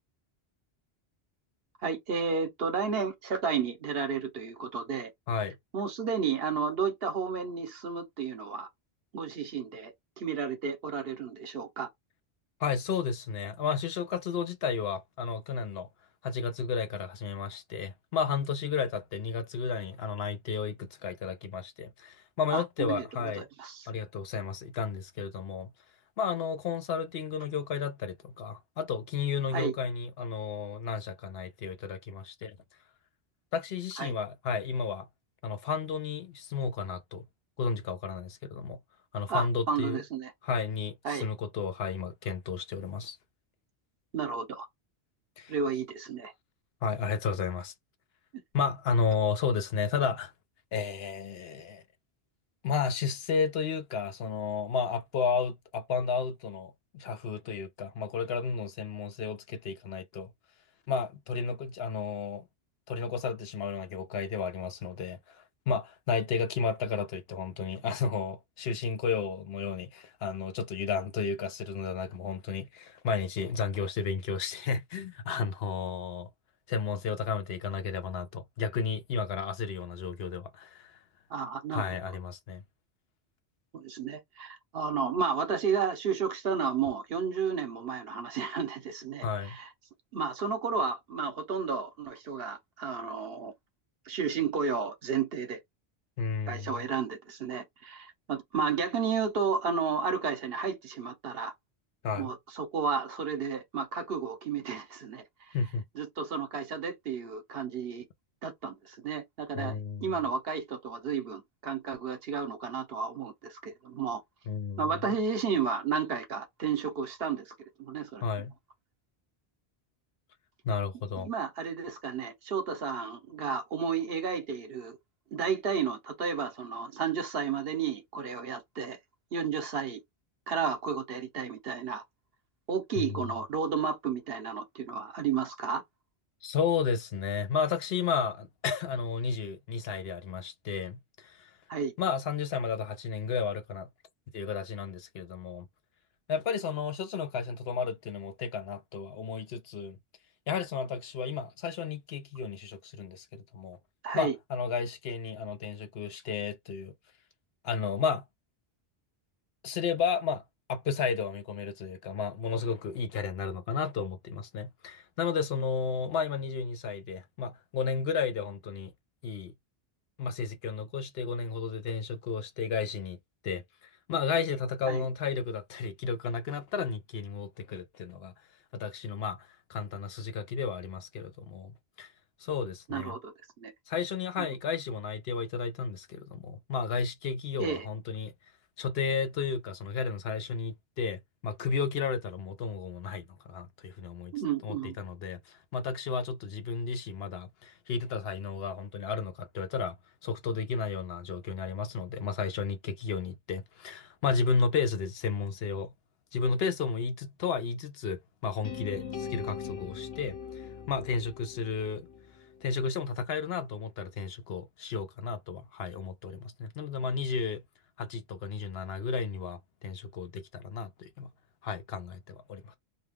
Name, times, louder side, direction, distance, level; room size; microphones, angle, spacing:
voice 1, 1.8-5.1 5.7-8.7 9.1-11.9 22.5-23.1 23.4-23.9 29.5-29.7 34.0-34.1 39.3-40.3 41.0-41.3 44.1-44.7 45.5-46.3 81.3-81.9 83.7-89.7 90.1-93.5 94.1-95.6 96.5-101.5 102.2-105.6 106.0-108.1 108.4-114.2 114.8-117.5 117.8-118.2 121.2-125.0 125.3-129.0 129.3-130.0 130.5-132.0 132.7-135.8 141.7-141.9 154.0-154.3 174.9-175.1 182.9-183.3 183.6-183.7 184.4-184.5 187.6-187.9 194.3-195.0, right 6 dB, 65° right, 0.9 m, -32 dB
voice 2, 12.6-15.9 16.2-23.4 23.9-25.7 26.2-32.6 33.5-35.1 35.4-37.3 37.6-38.8 39.1-40.0 40.4-43.2 45.4-45.5 46.8-47.7 48.5-50.3 50.7-51.8 52.6-60.3 60.9-62.5 62.9-76.3 76.7-81.0 81.7-82.6 89.2-89.6 96.2-96.9 102.0-102.3 105.5-105.8 109.6-110.2 114.5-115.2 118.2-118.5 120.6-121.3 133.0-133.2 136.4-141.5 142.0-143.9 144.3-145.7 146.3-150.0 150.5-153.8 154.1-156.9 157.6-158.2 159.6-160.4 160.7-168.9 169.2-169.5 170.2-173.2 173.4-173.6 174.1-178.3 178.7-182.1 182.4-183.2 183.9-188.3 188.8-194.3 194.6-200.0 200.2-205.9 206.3-212.1 212.6-217.6 218.0-221.3 221.6-222.8, left 6 dB, 70° left, 0.8 m, -32 dB
sound 1, 208.6-212.7, left 7 dB, 30° left, 0.6 m, -41 dB
2.5 x 2.2 x 3.3 m
omnidirectional pair, 1.1 m